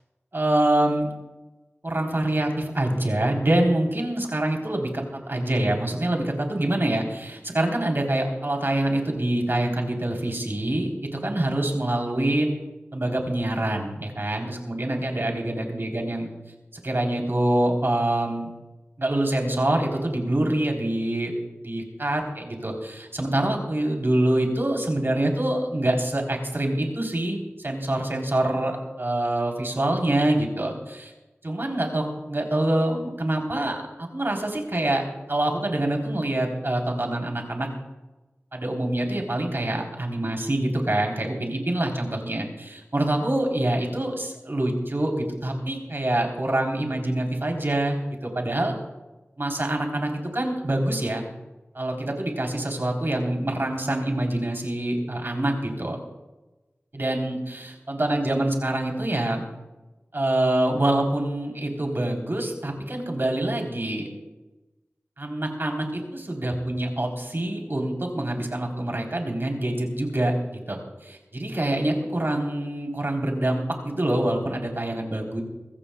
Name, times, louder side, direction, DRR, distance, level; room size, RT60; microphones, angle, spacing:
voice 1, 0.3-1.1 1.8-12.5 12.9-16.3 16.8-18.5 19.0-21.3 21.6-31.1 31.4-35.0 35.3-37.7 38.5-48.7 49.4-51.2 51.7-56.0 56.9-59.4 60.1-64.1 65.2-75.4, right 1 dB, 50° right, 1 dB, 3.6 m, -25 dB
23.5 x 15.5 x 2.3 m, 1.1 s
wide cardioid pair, 50°, 5 cm